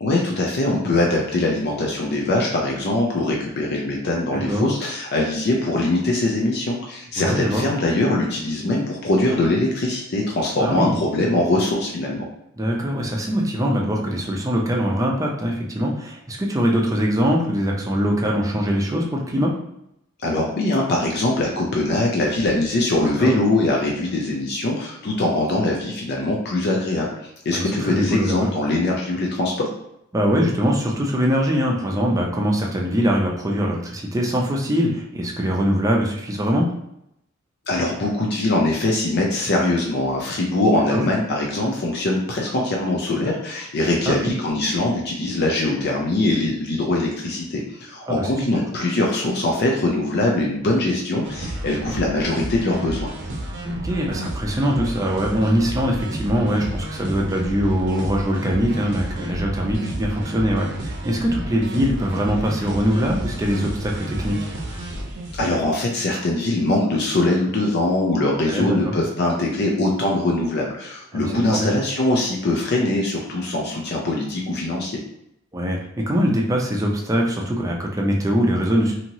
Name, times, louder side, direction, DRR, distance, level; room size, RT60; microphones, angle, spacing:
voice 1, 0.0-12.2 20.2-27.1 27.5-29.7 37.7-53.1 65.4-74.9, left 2 dB, 55° left, -1 dB, 0.4 m, -22 dB
voice 2, 4.3-4.7 7.2-7.7 10.6-11.0 12.6-19.5 23.2-23.3 27.5-28.5 30.1-36.7 40.9-41.0 44.1-44.2 48.1-48.3 53.6-64.4 68.5-68.9 71.1-71.7 75.5-78.9, equal, 15° right, -1 dB, 0.5 m, -22 dB
sound 1, 51.2-65.7, right 1 dB, 60° right, 0.6 m, -31 dB
2.9 x 2.8 x 2.6 m, 0.78 s
head